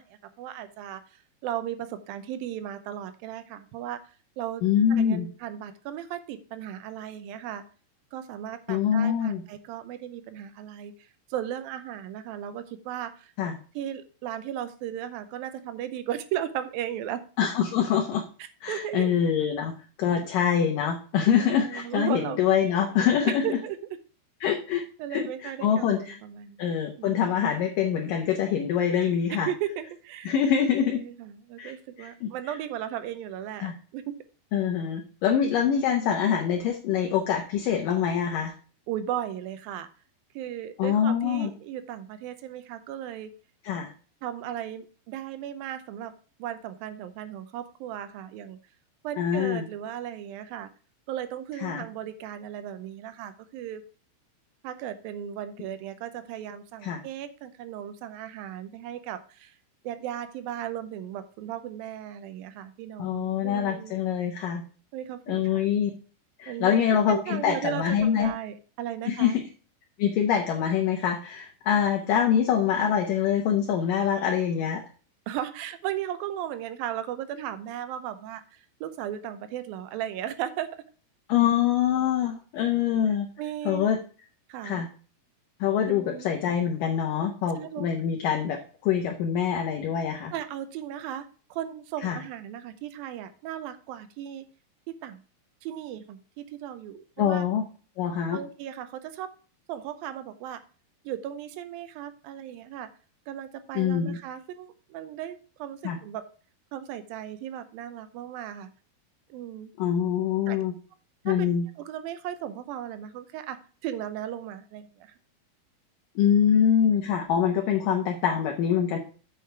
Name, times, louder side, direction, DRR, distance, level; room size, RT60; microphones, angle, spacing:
voice 1, 0.0-4.0 4.4-4.6 5.0-7.6 8.1-10.9 11.3-13.3 13.8-17.2 18.7-19.1 20.1-20.2 21.4-22.4 23.2-23.8 25.0-26.7 27.0-27.2 29.3-30.3 30.7-34.2 38.9-39.9 40.3-43.3 44.2-46.1 46.4-48.6 49.0-50.7 51.1-53.8 54.6-59.6 59.8-64.0 64.9-65.7 66.5-69.4 75.3-80.7 82.6-82.7 83.4-83.9 84.5-84.9 85.9-86.4 87.6-87.9 90.3-94.5 95.0-95.2 95.6-97.5 98.3-99.3 99.7-100.6 101.0-102.9 103.3-106.2 106.7-108.7 109.3-109.7 110.5-110.6 111.3-111.5 111.8-113.6 113.8-115.1, right 11 dB, 75° right, 10 dB, 2.3 m, -36 dB
voice 2, 4.6-5.3 8.7-9.4 13.4-13.6 17.4-18.2 18.6-19.7 20.0-23.4 24.4-24.8 25.1-26.2 26.6-29.5 30.3-31.0 31.6-31.7 32.0-32.3 33.6-33.8 34.5-38.5 40.8-41.5 43.7-43.9 49.2-49.7 51.6-51.8 56.8-57.0 63.0-64.6 65.3-65.9 66.4-68.3 69.1-69.4 70.0-74.8 81.3-83.3 83.7-84.0 84.6-84.9 85.6-90.3 92.0-92.2 97.2-97.7 98.0-98.4 103.7-104.2 105.8-106.0 109.8-110.7 111.3-111.7 116.2-119.0, left 8 dB, 70° left, 3 dB, 2.3 m, -25 dB
8.5 x 5.6 x 4.6 m, 0.37 s
omnidirectional pair, 4.7 m